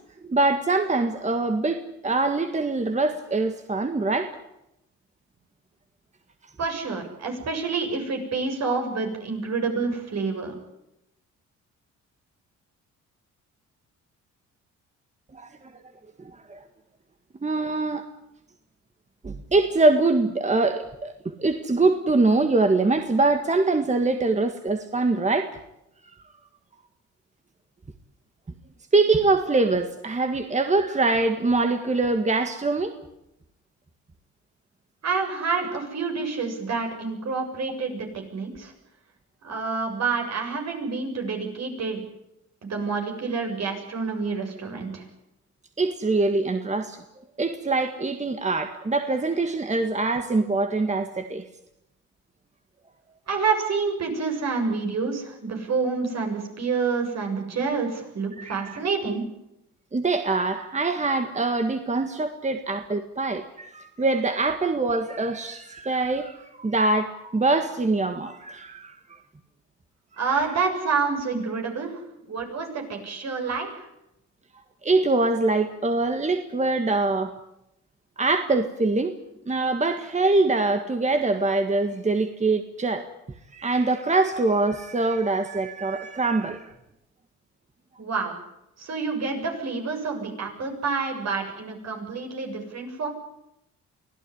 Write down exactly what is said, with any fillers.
But sometimes a bit, a little risk is fun, right? For sure, especially if it pays off with incredible flavor. Uh, it's a good, uh, it's good to know your limits, but sometimes a little risk is fun, right? Speaking of flavors, have you ever tried molecular gastronomy? I've had a few dishes that incorporated the techniques, uh, but I haven't been too dedicated to the molecular gastronomy restaurant. It's really interesting. It's like eating art. The presentation is as important as the taste. I have seen pictures and videos. The foams and the spears and the gels look fascinating. They are. I had a deconstructed apple pie where the apple was a sky that burst in your mouth. Uh, that sounds incredible. What was the texture like? It was like a liquid uh, apple filling, uh, but held uh, together by this delicate gel, and the crust was served as a cr- crumble. Wow. So you get the flavors of the apple pie but in a completely different form?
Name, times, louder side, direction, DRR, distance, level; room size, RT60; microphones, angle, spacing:
voice 1, 0.2-4.3 15.3-15.5 16.2-16.6 17.4-18.0 19.2-21.1 21.4-25.5 28.9-32.9 45.8-47.0 47.4-51.4 58.4-58.7 59.9-69.0 74.8-77.3 78.2-79.2 79.5-83.1 83.5-86.7, right 3 dB, 25° right, 7 dB, 1.8 m, -23 dB
voice 2, 6.6-10.5 35.0-38.7 39.4-42.0 42.6-45.0 53.3-59.2 70.2-72.0 72.3-73.9 88.0-88.3 88.8-93.1, right 4 dB, 60° right, 3 dB, 7.3 m, -28 dB
24.5 x 16.0 x 9.9 m, 0.86 s
cardioid pair, 90°, 30 cm